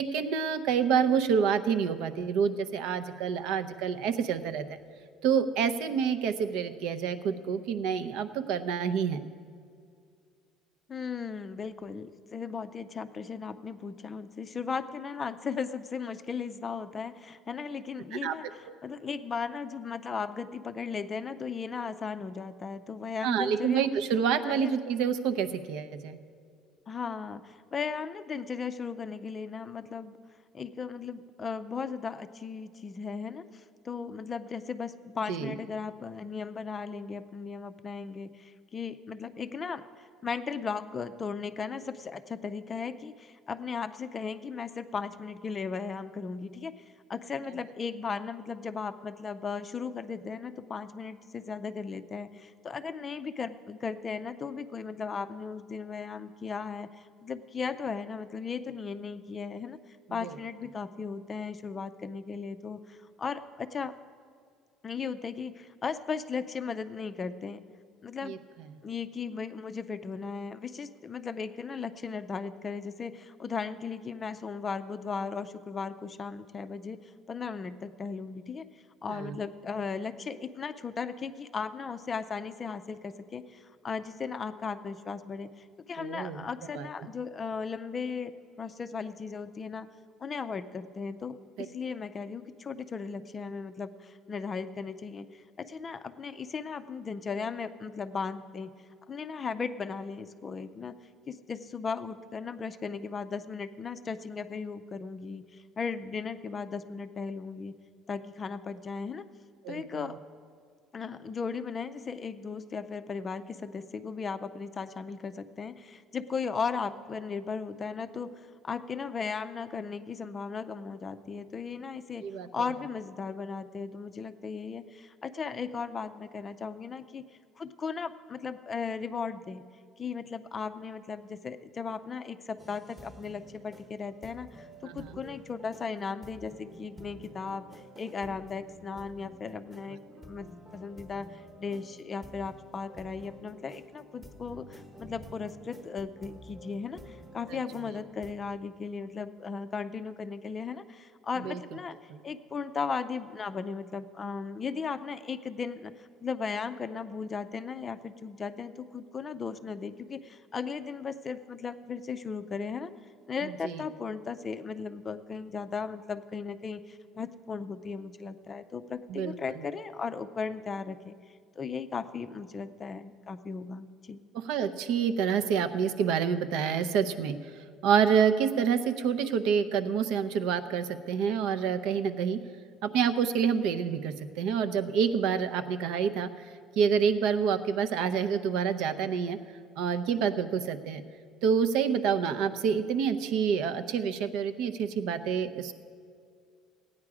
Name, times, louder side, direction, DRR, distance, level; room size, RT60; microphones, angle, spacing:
voice 1, 0.0-4.7 5.2-9.2 18.1-18.4 18.7-18.8 23.2-26.2 35.3-35.5 60.2-60.3 68.2-68.4 79.1-79.4 86.0-86.5 86.7-86.9 109.6-110.1 122.2-122.5 134.8-135.2 147.5-147.6 151.4-151.6 152.1-152.2 163.4-163.8 169.1-169.6 174.3-182.4 182.8-186.4 186.8-189.4 189.8-191.0 191.4-195.7, right 7 dB, 65° right, 11 dB, 0.6 m, -28 dB
voice 2, 10.9-23.9 24.4-24.7 26.9-30.2 30.5-46.8 47.1-56.9 57.2-59.8 60.1-63.9 64.8-67.6 68.0-68.4 68.8-77.0 77.3-78.7 79.0-85.5 85.9-88.3 88.6-89.9 90.2-98.7 99.1-101.0 101.3-107.7 108.1-109.3 109.7-110.2 110.9-122.2 122.5-127.2 127.6-129.6 130.0-137.7 138.0-140.5 140.7-152.0 152.2-162.9 163.3-171.1 171.6-174.2, left 5 dB, 20° left, 11 dB, 0.4 m, -36 dB
sound 1, 132.6-148.3, equal, 15° right, 1.1 m, -51 dB
16.5 x 9.6 x 4.8 m, 2.3 s
cardioid pair, 170°, 0 cm